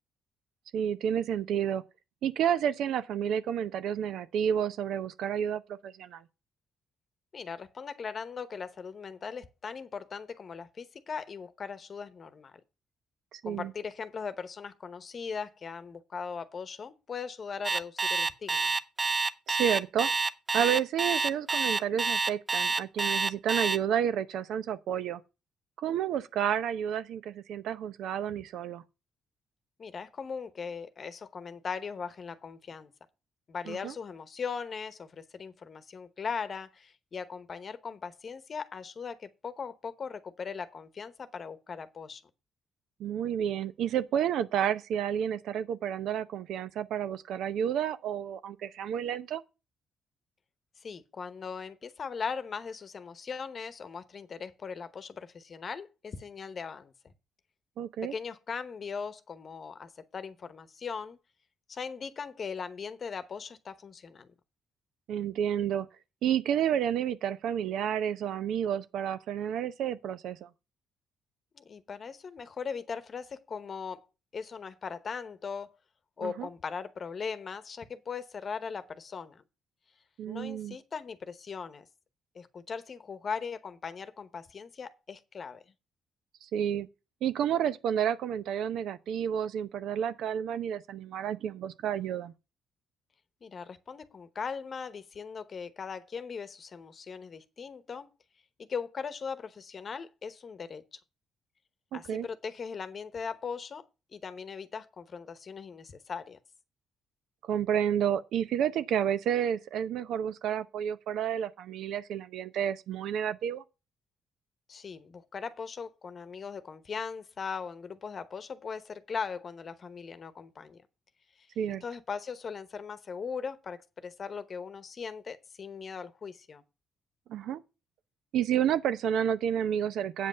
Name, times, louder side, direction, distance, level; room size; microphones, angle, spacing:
voice 1, 0.7-1.8 2.2-6.2 13.3-13.7 19.5-20.1 20.5-25.2 25.8-28.8 33.7-33.9 43.0-49.4 57.8-58.1 65.1-65.9 66.2-70.5 76.2-76.5 80.2-80.8 86.4-86.9 87.2-92.3 101.9-102.3 107.4-113.6 121.6-121.8 127.3-127.6 128.3-130.3, right 9 dB, 80° right, 0.7 m, -30 dB
voice 2, 7.3-12.5 13.4-18.8 29.8-32.9 33.5-42.2 50.8-56.9 58.0-61.2 61.7-64.3 71.5-74.0 74.3-75.7 76.2-79.4 80.3-81.9 82.3-85.6 93.4-98.1 98.6-101.0 101.9-103.8 104.1-106.4 114.7-120.8 121.4-121.5 121.8-126.6, left 5 dB, 45° left, 0.9 m, -39 dB
Alarm, 17.6-23.8, right 4 dB, 25° right, 0.6 m, -28 dB
8.4 x 5.3 x 6.6 m
cardioid pair, 90°, 0 cm